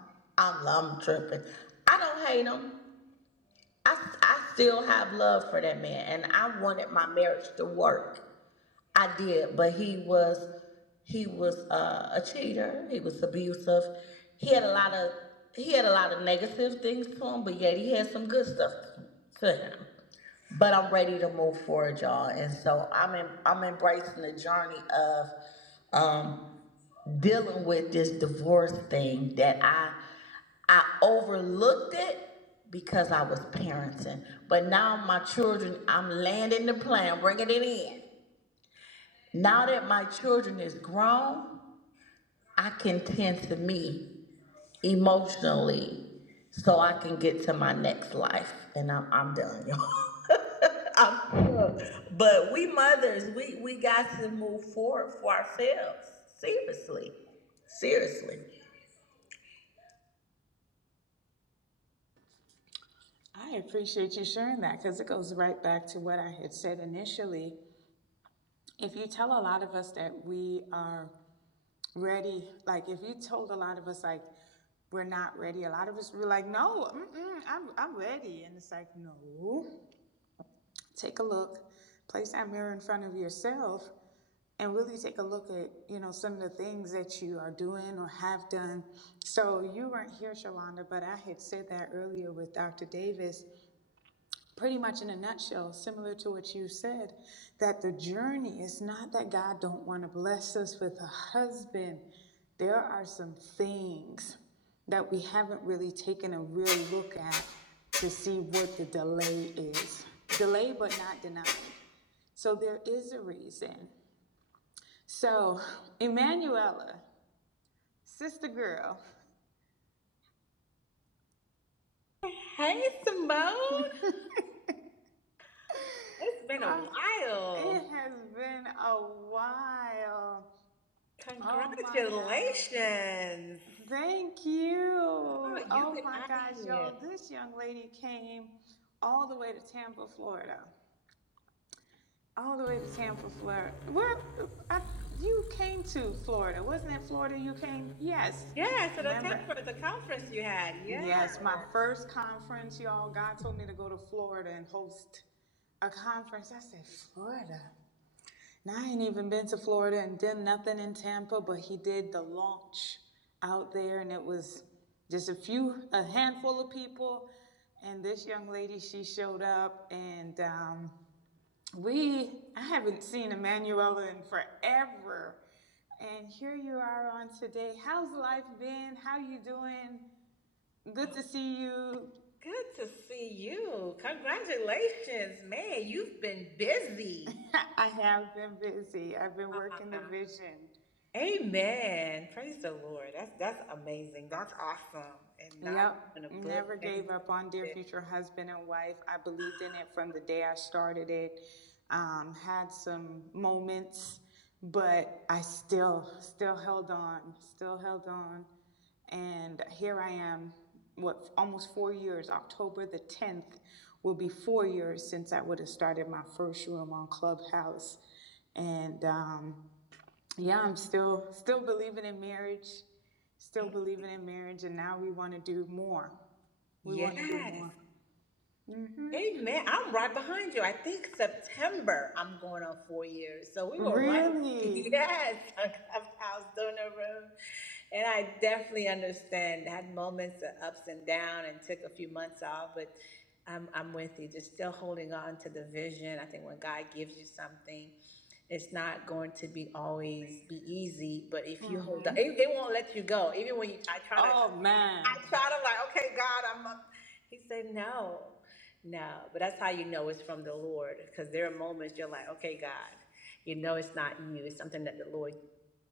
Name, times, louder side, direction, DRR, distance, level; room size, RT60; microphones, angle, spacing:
voice 1, 0.4-2.7 3.8-8.0 8.9-10.4 11.1-15.2 15.5-19.1 19.4-19.7 20.2-25.3 25.9-26.4 27.0-30.4 30.7-32.2 32.7-38.0 38.8-39.0 39.3-41.5 42.5-44.0 44.6-46.0 46.5-55.9 56.4-57.1 57.7-58.4, left 2 dB, 35° left, 10 dB, 1.7 m, -28 dB
voice 2, 63.3-67.5 68.8-71.1 71.9-74.2 74.9-79.7 81.0-81.5 82.1-83.9 84.6-93.4 94.6-102.0 102.6-104.4 104.9-107.4 108.0-111.7 112.4-113.9 114.9-117.0 118.2-119.1 123.7-124.8 125.7-126.3 126.6-126.9 127.5-130.4 131.4-132.6 133.8-138.5 139.0-140.7 142.4-144.8 145.1-148.4 149.0-149.4 150.9-155.2 155.8-157.7 158.4-163.0 163.4-164.6 165.1-167.2 167.8-170.9 171.7-175.3 175.9-180.0 180.9-182.1 187.3-190.7 195.6-196.0 196.3-204.2 204.6-207.3 207.6-208.5 209.1-210.5 211.0-213.4 213.7-219.6 220.4-222.8 223.5-226.1 226.8-227.7 228.7-229.2 233.8-234.9 251.6-252.2 254.2-255.1, right 3 dB, 75° right, 8 dB, 0.9 m, -34 dB
Squeak, 106.6-106.8 107.3-107.4 107.9-108.1 108.5-108.6 109.2-109.3 109.7-109.8 110.3-110.4 110.9-111.0 111.4-111.6, left 6 dB, 65° left, 1.7 m, -32 dB
voice 3, 122.2-124.0 125.4-125.7 126.2-127.8 131.2-133.8 135.4-136.9 148.6-151.6 182.4-187.3 189.5-190.1 191.1-195.8 196.2-197.0 197.6-197.7 199.4-199.8 223.6-223.7 226.8-227.6 229.1-234.3 234.6-254.3 255.0-265.4, left 1 dB, 10° left, 11 dB, 1.0 m, -36 dB
sound 1, 142.7-153.6, equal, 90° left, 3.4 m, -46 dB
24.0 x 14.5 x 9.4 m, 1.0 s
head